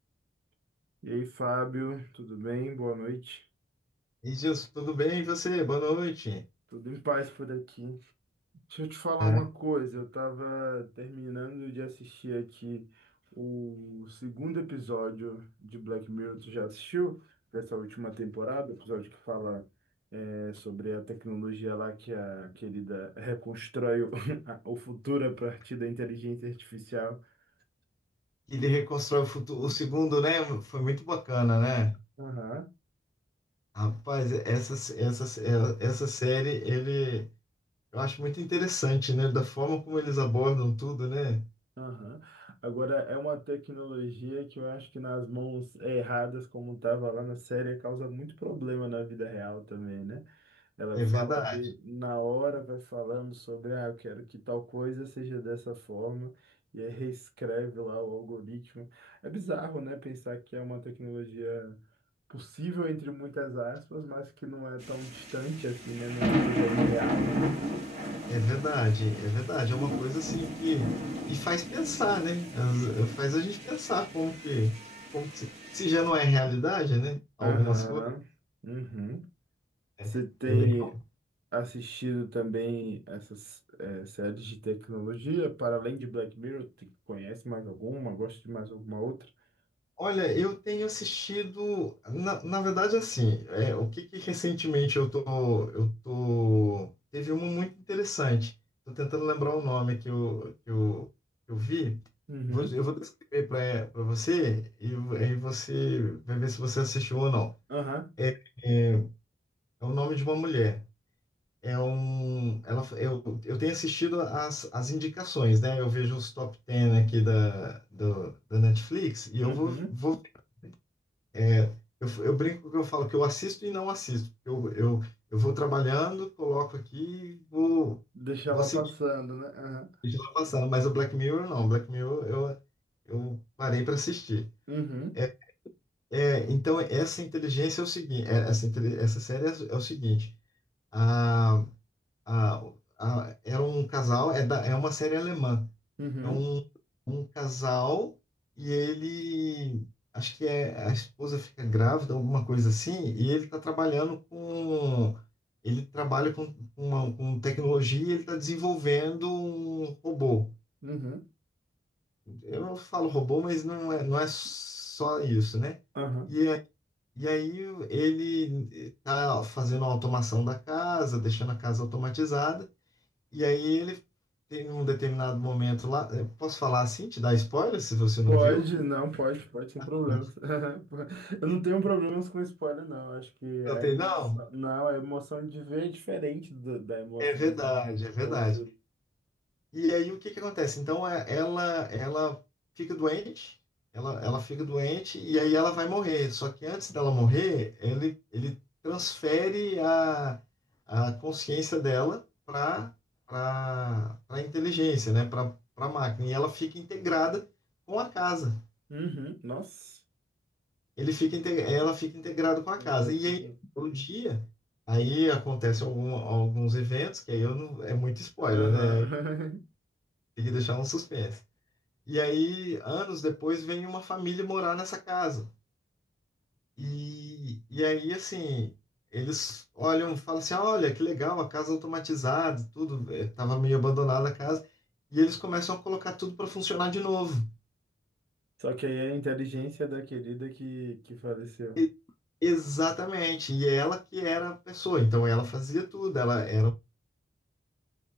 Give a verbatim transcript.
E aí, Fábio, tudo bem? Boa noite. E Gilson, tudo bem? E você? Boa noite. Tudo em paz por aqui. Deixa eu te falar uma É. coisa. Eu tava terminando de assistir aqui o segundo episódio de Black Mirror. Tu já assistiu? Dessa última temporada, episódio que fala é, sobre a tecnologia lá que a querida reconstrói o, o futuro a partir da inteligência artificial. Ele reconstrói o futuro. O segundo, né? Foi muito bacana, né? Aham. Rapaz, essa, essa, essa série, ele, eu acho muito interessante, né? Da forma como eles abordam tudo, né? Aham. Agora, é uma tecnologia que eu acho que nas mãos erradas, como estava lá na série, causa muito problema na vida real também, né? Ela É fala verdade. ali na hora, vai falando sobre, ah, eu quero que tal coisa seja dessa forma, e aí reescreve lá o algoritmo. É bizarro, né? Pensar que é uma tecnologia possível, entre muitas aspas, mas que não é tão distante assim, né? Não é uma coisa irreal, né? É verdade, é verdade. É uma coisa assim que, que faz pensar, né? As- Faz a gente pensar como que, como que se, se já não é realidade, né? Algumas coisas. Aham. Uhum. Você É tem legal. assistido também essas eh, séries de tecnologia, para além de Black Mirror, te- conhece mais alguma? Gosta de mais alguma outra? Olha, eu tenho assistido, na, na verdade, assim, é, o que, que recentemente eu tô, eu tô, teve uma muito interessante. Tô tentando lembrar o nome que eu, que eu, que eu vi. Vou- Uhum. Eu vou descrever para você e aí você vai ver se você assistiu ou não. Aham. É, é, é o nome de uma mulher. É um, ela, eu, eu tenho assistido as, as indicações, né? Eu vejo os top dez aqui da, do, da Netflix e eu vou, Uhum. vou É, eu, eu brinco que eu falo que eu assisto e não assisto. Eu, eu, eu vou trabalhando, coloco aqui, vou, Deixa vou ela seguir passando, né? Aham. lá passando. Mas o Black Mirror não. Black Mirror eu, eu parei para assistir. Uhum. É, é, então, essa inteligência é o seguinte: é, essa, intele- essa série é, é o seguinte. A, a, a, é um casal, é, da, é uma série alemã. É Uhum. um, um casal e ele, acho que é, a esposa fica grávida, alguma coisa assim, e ele está trabalhando com, ele trabalha com, com, uma- com tecnologia e ele está desenvolvendo um robô. Uhum. Eu falo robô, mas não é, não é só isso, né? Aham. E, é- e aí ele está fazendo a automação da casa, deixando a casa automatizada, e aí ele tem um determinado momento lá. Eu posso falar assim, te dar spoiler se você não viu? Pode, não, pode, pode, sem problemas. Eu não tenho problemas com spoiler, não. Acho que Não a tem, não? emoção, não, a emoção de ver é diferente do- da É emoção de verdade, é verdade. ouvir. E aí o que que acontece? Então é- ela ela fica doente, ela, ela fica doente e aí ela vai morrer. Só que antes dela morrer, ele, ele transfere a, a consciência dela para para a inteligência, né? Para a máquina. E ela fica integrada com a casa. Uhum. Nossa. Ele fica, inte- ela fica integrada com a casa. E aí, no dia, aí acontecem algum, alguns eventos, que aí eu não, é muito spoiler, né? Aham. Tem que deixar um suspense. E aí, anos depois, vem uma família morar nessa casa. E, e aí, assim, eles olham, falam assim, olha, que legal, a casa automatizada, tudo, estava meio abandonada a casa. E eles começam a colocar tudo para funcionar de novo. Só que aí é a inteligência da querida que, que faleceu. E- exatamente. E ela que era a pessoa. Então, ela fazia tudo, ela era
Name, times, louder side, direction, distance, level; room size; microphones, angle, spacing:
voice 1, 1.0-3.4 6.7-8.0 8.7-17.2 17.5-19.6 20.1-27.2 31.4-31.5 32.2-32.7 41.8-50.2 50.5-56.3 56.7-61.8 62.3-67.5 77.4-78.2 78.6-79.3 80.1-80.9 81.5-89.2 102.3-102.7 107.7-108.1 119.4-119.9 128.2-129.9 134.7-135.2 146.0-146.4 160.8-161.2 165.9-166.3 178.3-187.5 188.2-188.7 208.9-210.0 212.8-213.5 218.5-219.6 238.6-241.8, right 2 dB, 60° right, 0.7 m, -34 dB
voice 2, 4.2-6.4 9.2-9.4 28.5-32.0 33.7-37.3 37.9-41.5 50.9-51.6 68.3-70.9 71.3-74.8 75.1-78.0 80.0-80.2 80.5-80.7 90.0-98.5 98.9-101.1 101.5-102.0 102.5-107.5 108.2-108.3 108.6-109.1 109.8-110.8 111.6-120.2 120.6-120.7 121.3-128.0 128.5-128.8 130.0-132.6 133.1-134.5 135.2-135.3 136.1-140.3 140.9-141.7 142.3-142.7 143.0-145.7 146.2-146.6 147.1-148.1 148.6-149.9 150.1-155.2 155.6-160.5 162.3-165.8 166.3-166.6 167.2-172.7 173.3-174.0 174.5-178.6 180.1-180.2 183.7-184.4 187.2-188.6 189.7-192.4 192.8-193.5 193.9-198.6 198.8-200.4 200.9-202.2 202.5-202.9 203.3-207.4 207.9-208.6 211.0-213.4 213.8-214.5 214.9-219.1 220.4-221.4 222.1-225.5 226.8-228.7 229.1-234.6 235.1-237.5 241.8-241.9 242.4-246.7, left 1 dB, 20° left, 0.3 m, -29 dB
sound 1, 64.8-76.1, equal, 40° right, 1.1 m, -34 dB
3.4 x 2.7 x 2.7 m
head